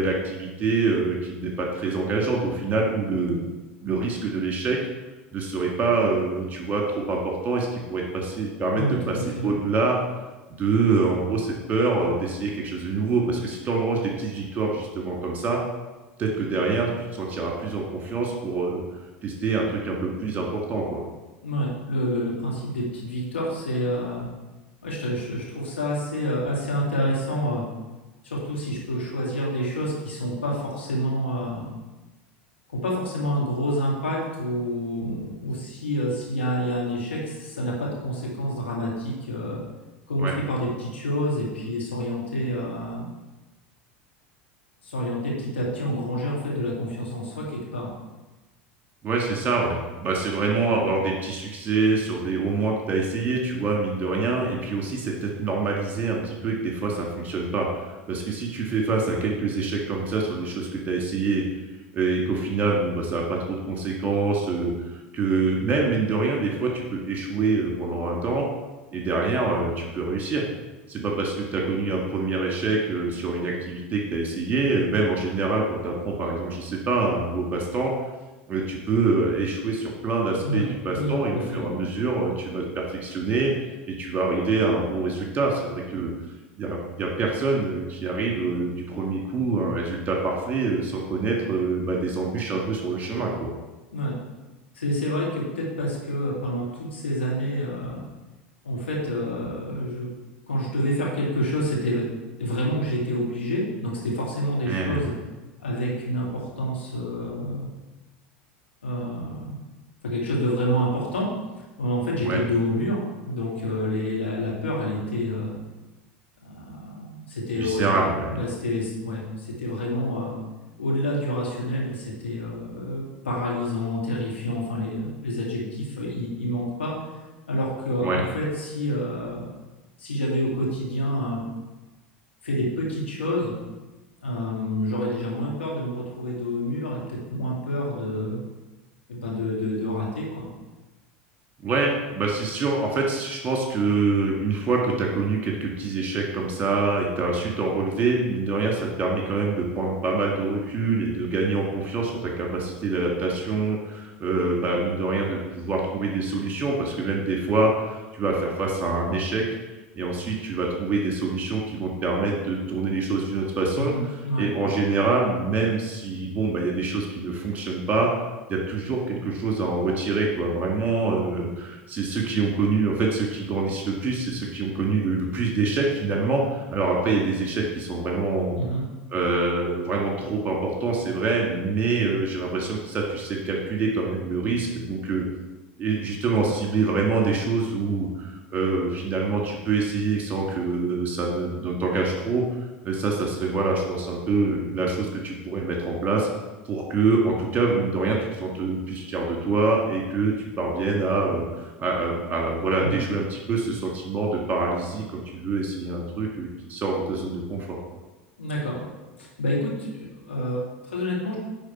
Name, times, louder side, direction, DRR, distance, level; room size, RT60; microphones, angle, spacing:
voice 1, 0.0-3.4 3.8-4.8 5.3-10.0 10.5-15.6 16.2-18.8 19.2-21.0 40.2-40.3 49.0-61.5 61.9-64.7 65.1-68.5 68.9-70.5 70.9-77.9 78.5-83.5 83.9-86.1 86.6-93.5 104.7-105.0 112.2-112.4 117.5-118.4 128.0-128.2 141.6-159.5 160.0-163.9 164.4-168.1 168.5-178.6 179.1-185.2 185.8-192.4 192.8-196.3 196.7-207.8, right 3 dB, 30° right, 0 dB, 2.0 m, -25 dB
voice 2, 8.7-9.5 21.4-24.3 24.8-27.6 28.2-31.6 32.7-39.6 40.1-43.1 44.8-47.9 80.4-81.7 93.9-94.1 94.8-98.0 98.6-100.1 100.5-102.0 102.4-105.1 105.6-107.7 108.8-109.6 110.0-111.3 111.8-115.6 116.4-119.2 119.6-120.3 120.8-126.9 127.5-129.5 130.0-131.5 132.4-133.5 134.2-138.4 139.1-140.5 163.7-164.5 178.6-178.8 202.8-203.0 208.4-208.8 209.2-211.4, equal, 75° left, -3 dB, 2.1 m, -28 dB
9.6 x 3.9 x 4.5 m, 1.1 s
figure-of-eight pair, 75°, 6 cm